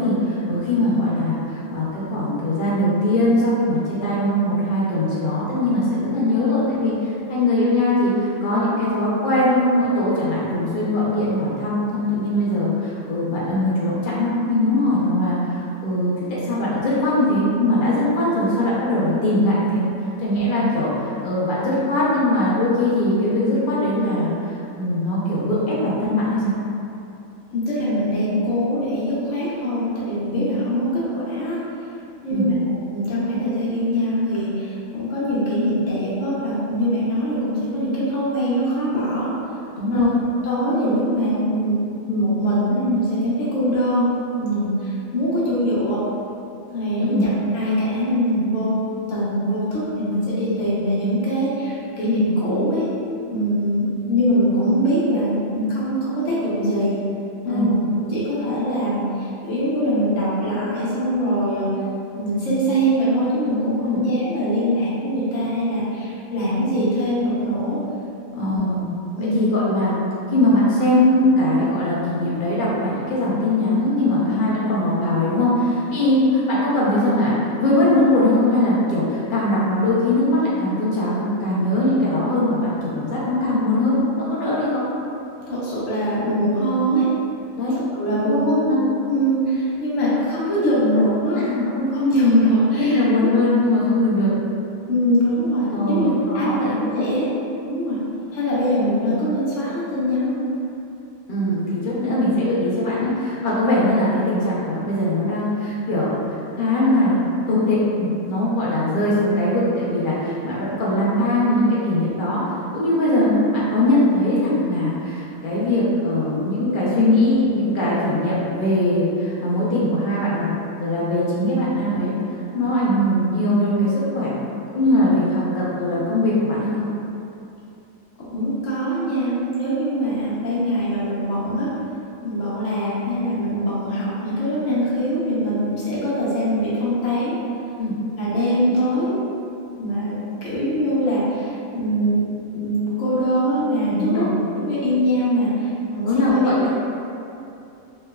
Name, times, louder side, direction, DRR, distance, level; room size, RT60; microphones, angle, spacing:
voice 1, 0.0-19.8 20.2-26.5 32.3-32.5 39.8-40.1 47.0-47.3 57.5-57.7 63.9-64.0 68.3-68.9 69.2-69.9 70.3-84.0 84.3-84.8 87.6-87.8 88.2-88.8 91.3-91.7 92.8-94.3 95.7-96.8 101.3-107.2 107.5-120.5 120.8-124.4 124.7-126.9 137.8-137.9 143.9-144.3 146.0-146.7, left 1 dB, 45° left, -7 dB, 0.7 m, -21 dB
voice 2, 27.5-31.6 32.2-39.3 39.9-40.1 40.4-41.8 42.1-44.1 44.4-46.0 46.7-48.8 49.1-52.8 53.3-57.0 57.4-57.7 58.1-61.7 62.2-67.8 68.3-68.6 69.2-69.4 85.5-87.1 87.9-88.4 88.7-93.3 94.9-97.3 97.6-98.0 98.3-100.7 128.2-131.7 132.2-137.4 138.2-139.2 139.8-142.2 142.5-146.7, equal, 65° left, -9 dB, 1.2 m, -22 dB
3.3 x 3.0 x 2.2 m, 2.7 s
omnidirectional pair, 1.4 m